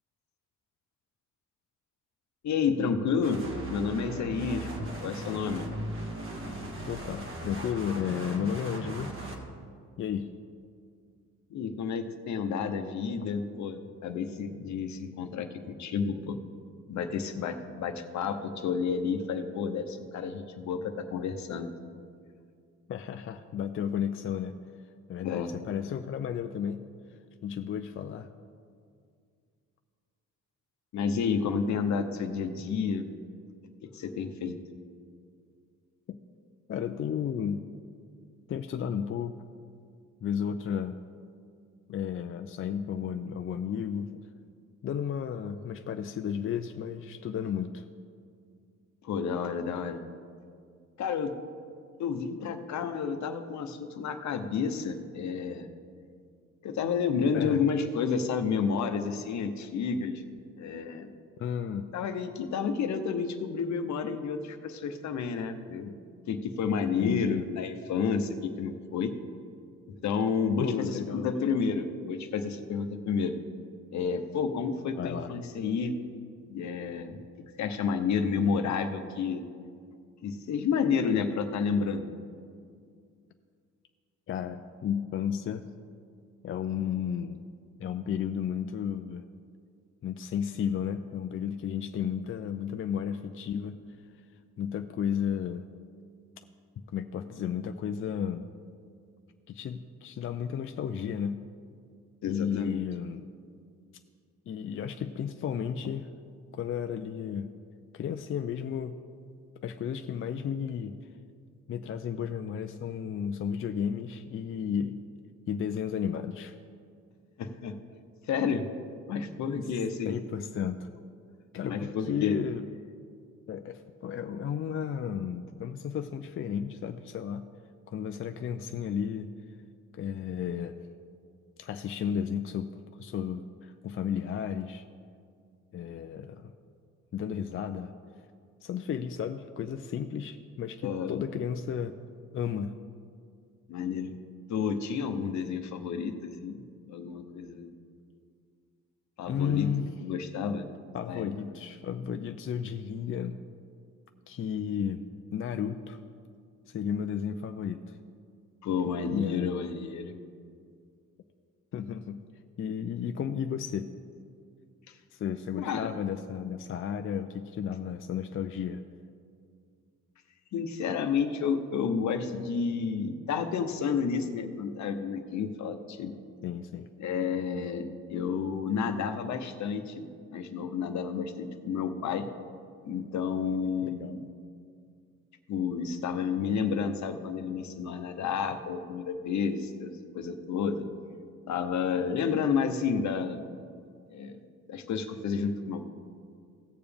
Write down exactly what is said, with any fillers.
E aí, tranquilo? Meu nome é Isaías. Qual é o seu nome? Opa, tranquilo? É, meu nome é Ângelo. E aí? E como é que tu tem andado a vida? Pô, acabei se- de se encontrar aqui contigo, pô. Vai ter esse bate- bate-papo, te olhei ali e falei, pô, deve ser um cara gente boa pra estar conversando. Bateu a conexão, né? É verdade, você É, parece um cara maneiro também. Gente boa de falar. mas e aí, como tem andado seu dia a dia? O que que você tem feito? Cara, eu tenho, tenho estudado um pouco, vez ou outra é, saindo com algum, algum amigo, dando uma, umas parecidas vezes, mas estudando muito. Pô, da hora, da hora. Cara, eu, eu vim pra cá, mas eu tava com um assunto na cabeça. É, que eu tava lembrando de É. algumas coisas, sabe? Memórias, assim, antigas. É, Hum, Tava, que que tava querendo também descobrir memórias de outras pessoas também, né? O que que foi maneiro na infância, o que que não foi. Então, vou te pô, fazer essa pergunta legal. primeiro. Vou te fazer essa pergunta primeiro. É, pô, como foi tua Vai lá. infância aí? É, o que que você acha maneiro, memorável, que, que seja maneiro, né, pra estar lembrando? Cara, infância é um, é um período muito, muito sensível, né? É um período que a gente tem muita, muita memória afetiva, muita coisa, como é que posso dizer, muita coisa que te, que te dá muita nostalgia, né? E, Exatamente. e eu acho que principalmente quando eu era ali criancinha mesmo, as coisas que mais me, me trazem boas memórias são, são videogames e, e desenhos animados. Sério? Mas por quê, assim? Cem por cento. Cara, Mas por quê? porque é, é, é uma, é uma sensação diferente, sabe? Sei lá, quando você era criancinha ali, é, assistindo desenho com, seu, com, seu, com familiares, dando risada, sendo feliz, sabe? Coisa simples, mas que toda Ah, criança ama. maneiro. Tu tinha algum desenho favorito, assim? Alguma coisa favorita que Hum, tu gostava nessa época? favoritos, favoritos eu diria que Naruto seria meu desenho favorito. Pô, maneiro, E, maneiro. e, e, como, e você? Você, você Cara, gostava dessa, dessa área? O que que te dava essa nostalgia? sinceramente, eu, eu gosto de. Tava pensando nisso, né, quando tava vindo aqui falar contigo. Sim, sim. É, eu nadava bastante, mais novo, nadava bastante com meu pai. Legal. Então, tipo, isso estava me lembrando, sabe, quando ele me ensinou a nadar pela primeira vez, essa coisa toda. Tava lembrando mais, assim, da, é, das coisas que eu fiz junto com meu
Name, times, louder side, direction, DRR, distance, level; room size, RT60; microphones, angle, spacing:
voice 1, 2.4-5.7 11.5-16.4 16.9-21.7 25.2-25.5 30.9-33.0 33.9-34.6 49.0-50.0 51.0-51.4 52.0-55.7 56.6-60.2 60.6-61.1 61.9-65.9 66.3-69.1 70.0-73.3 73.9-76.0 76.5-77.2 77.6-79.5 80.2-82.1 102.2-102.9 117.4-117.8 118.3-118.6 119.1-120.1 121.7-122.4 140.8-141.2 143.7-144.1 144.5-146.6 146.9-147.7 149.2-149.7 150.0-150.7 151.1-151.3 158.6-160.1 165.6-165.9 170.5-176.1 177.0-182.3 182.8-184.2 185.5-190.8 191.5-193.5 194.1-194.4 194.7-195.9, left 6 dB, 65° left, 7 dB, 0.9 m, -30 dB
sound 1, 3.2-9.4, right 1 dB, 45° right, 1.7 m, -38 dB
voice 2, 6.9-9.1 10.0-10.3 22.9-24.6 25.1-26.8 27.4-28.3 36.1-36.2 36.7-37.6 38.5-39.4 40.2-41.0 41.9-44.2 44.8-47.8 57.3-57.6 61.4-61.9 67.0-67.4 70.6-71.6 75.0-75.3 84.3-85.6 86.4-87.4 87.8-89.2 90.0-93.8 94.6-95.7 96.9-98.5 99.5-101.4 102.2-103.2 104.5-106.1 106.5-107.5 107.9-109.0 109.6-111.0 111.7-115.0 115.5-116.5 120.0-120.9 121.5-122.6 123.5-127.4 127.9-129.3 129.9-130.7 131.6-132.7 133.0-134.8 135.7-136.5 137.1-137.9 138.6-141.9 142.3-142.7 149.3-149.9 150.9-153.4 154.3-155.0 155.3-156.0 156.7-158.0 159.1-159.5 161.7-162.2 162.6-163.9 165.1-168.8 176.4-176.9 183.8-184.2, left 8 dB, 45° left, 7 dB, 0.5 m, -33 dB
16.5 x 6.9 x 3.4 m, 2.2 s
cardioid pair, 90°, 30 cm